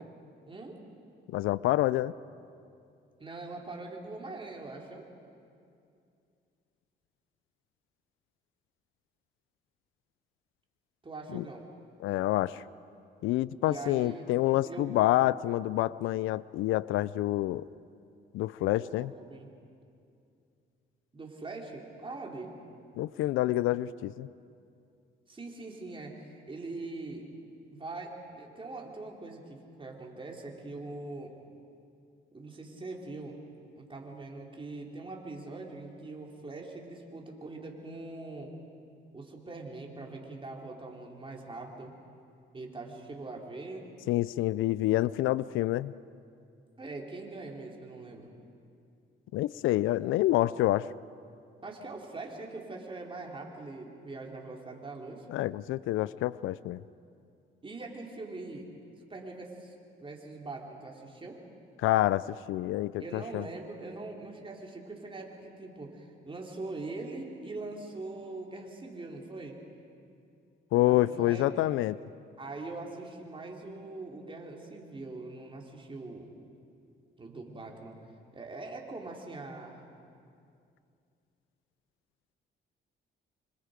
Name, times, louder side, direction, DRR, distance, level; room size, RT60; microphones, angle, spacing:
voice 1, 0.4-0.8 3.2-5.1 11.0-11.6 13.6-14.3 14.6-15.0 18.7-19.5 21.1-22.5 25.3-27.3 27.7-31.3 32.3-33.4 33.8-38.5 39.1-41.9 42.5-43.9 46.8-48.3 51.6-55.3 57.6-58.7 59.1-59.7 60.0-61.4 63.0-69.6 70.8-71.7 72.4-76.3 77.2-78.0 78.3-79.8, right 3 dB, 25° right, 0 dB, 3.7 m, -42 dB
voice 2, 1.3-2.1 11.3-11.5 12.0-12.6 13.2-17.7 18.3-19.1 23.0-24.3 44.1-45.9 49.3-50.9 55.3-56.8 61.8-63.5 70.7-72.0, left 15 dB, 90° left, 19 dB, 0.5 m, -27 dB
26.5 x 25.5 x 5.2 m, 2.5 s
cardioid pair, 90°, 20 cm